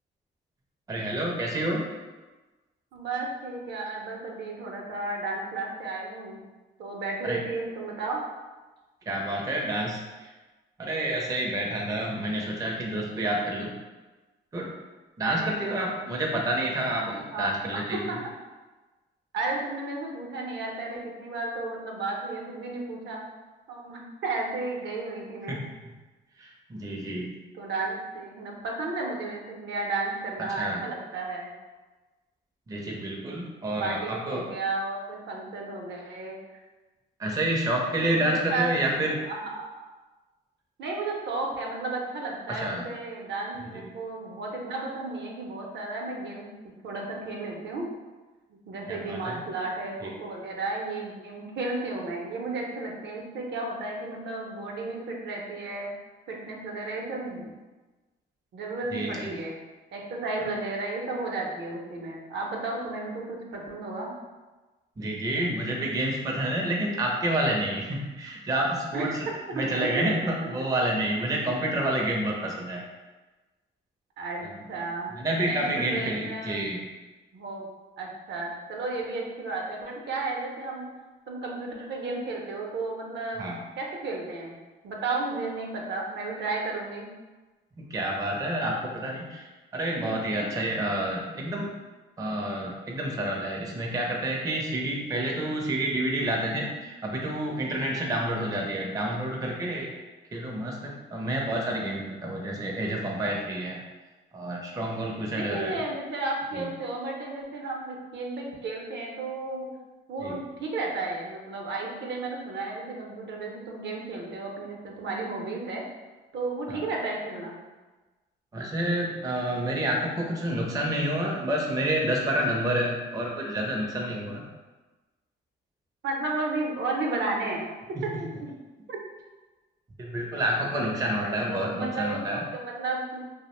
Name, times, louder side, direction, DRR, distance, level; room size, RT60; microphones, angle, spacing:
voice 1, 0.9-1.8 7.2-7.4 9.1-10.3 10.8-13.7 14.5-14.7 15.2-18.1 25.5-25.6 26.4-27.3 30.6-30.8 32.7-34.4 37.2-39.2 42.5-42.8 48.9-49.4 50.0-50.1 58.9-59.4 65.0-69.3 69.5-72.8 75.1-76.8 83.4-83.6 87.8-91.7 92.2-99.9 100.3-103.8 104.3-105.8 106.5-106.7 110.2-110.3 116.7-116.9 118.5-124.4 128.0-128.1 130.0-132.4, right 1 dB, 20° right, -1 dB, 0.4 m, -29 dB
voice 2, 2.9-6.4 6.8-8.2 15.2-16.0 17.1-17.8 18.1-18.2 19.3-23.2 23.7-25.6 27.5-31.5 33.8-36.4 38.1-39.8 40.8-47.9 48.5-55.9 56.3-57.5 58.5-59.5 59.9-64.1 68.9-69.2 69.5-70.0 74.2-76.6 77.3-77.7 78.0-80.9 81.3-83.4 83.8-84.6 84.8-87.1 90.0-90.1 105.3-109.7 110.1-115.8 116.3-117.6 126.0-127.6 128.2-128.3 128.9-129.0 131.2-133.2, right 3 dB, 65° right, -1 dB, 0.6 m, -33 dB
2.5 x 2.0 x 2.9 m, 1.2 s
cardioid pair, 90°, 20 cm